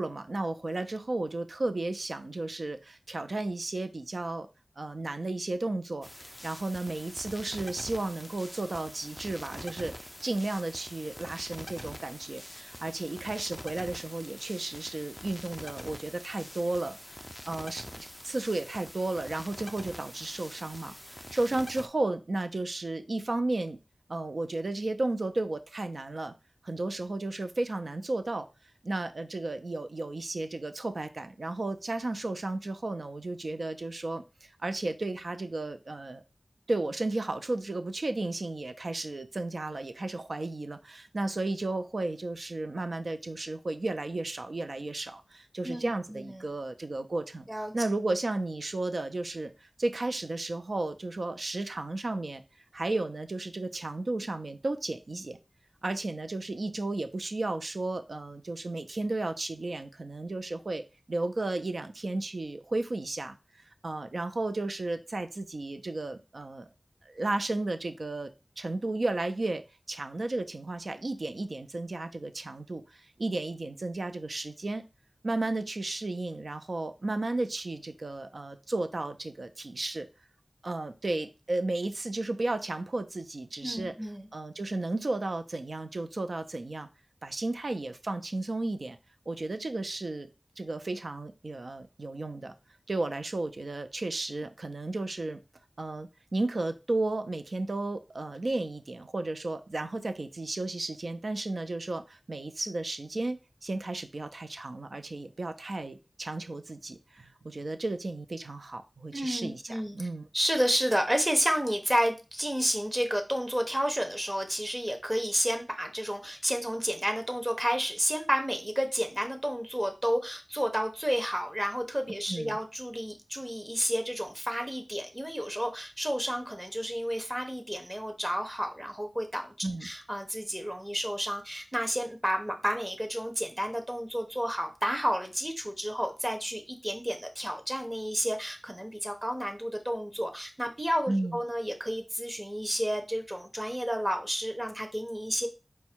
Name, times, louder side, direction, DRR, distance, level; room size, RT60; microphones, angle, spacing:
voice 1, 0.0-4.5 4.8-17.0 17.5-23.8 24.1-26.3 26.6-28.5 28.8-36.2 36.7-47.5 47.7-52.4 52.7-55.4 55.8-60.8 61.1-63.4 63.8-66.7 67.1-68.3 68.6-74.8 75.2-80.1 80.6-83.9 84.3-86.9 87.2-89.0 89.3-90.3 90.6-92.5 92.9-95.4 95.8-109.6 109.9-110.2 122.3-122.6 129.6-129.9 141.1-141.4, right 2 dB, 75° right, 9 dB, 0.4 m, -33 dB
sound 1, 6.0-21.9, equal, 10° left, 0.3 m, -45 dB
voice 2, 45.6-46.5 47.5-47.7 83.6-84.3 109.1-110.0 110.3-145.5, equal, 20° right, 4 dB, 0.9 m, -31 dB
4.5 x 2.2 x 4.4 m, 0.29 s
wide cardioid pair, 65°, 0 cm